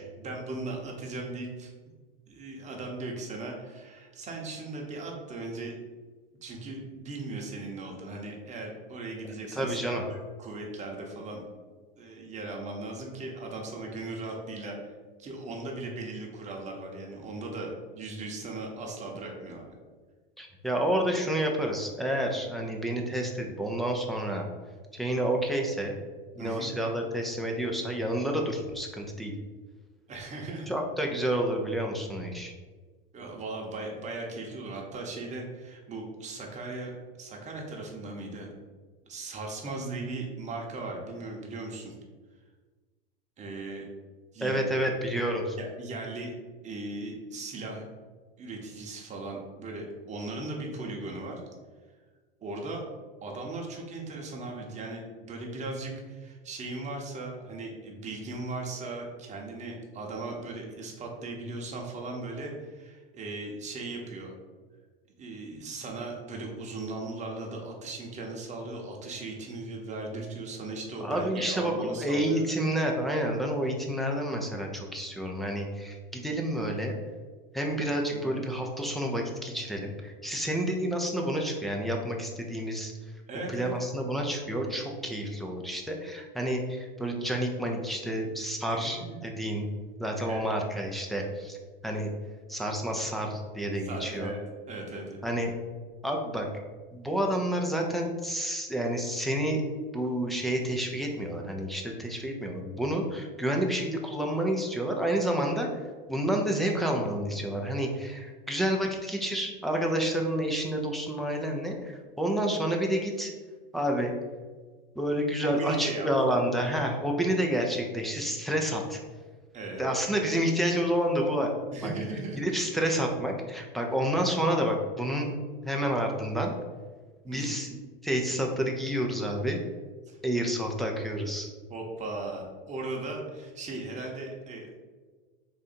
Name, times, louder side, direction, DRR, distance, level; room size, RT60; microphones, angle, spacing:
voice 1, 0.0-1.7 2.3-5.7 6.4-11.4 12.0-14.9 15.2-17.7 17.9-19.8 26.4-26.7 30.1-30.7 33.1-38.5 39.1-41.9 43.4-43.9 44.3-44.6 45.6-46.3 46.6-47.8 48.4-51.4 52.4-52.8 53.2-64.3 65.2-72.4 78.1-78.4 83.3-83.9 88.7-89.2 90.2-90.4 93.8-94.4 94.7-95.2 115.4-116.1 119.5-119.8 121.7-122.4 127.3-127.5 130.1-130.2 131.7-134.8, right 2 dB, 25° right, 0 dB, 1.0 m, -38 dB
voice 2, 9.6-10.0 20.4-24.5 24.9-26.0 26.4-29.3 30.7-32.5 44.4-45.6 71.0-77.0 77.5-82.9 83.5-89.7 90.0-91.6 91.8-92.1 92.5-94.3 95.2-95.5 96.0-96.5 96.9-99.7 99.9-105.7 106.1-113.3 113.7-114.1 115.0-119.0 119.8-121.5 121.8-121.9 122.4-125.3 125.6-126.5 127.2-127.8 128.0-129.6 130.2-131.5, right 1 dB, ahead, 0 dB, 0.5 m, -29 dB
3.8 x 2.6 x 4.3 m, 1.4 s
hypercardioid pair, 100°, 29 cm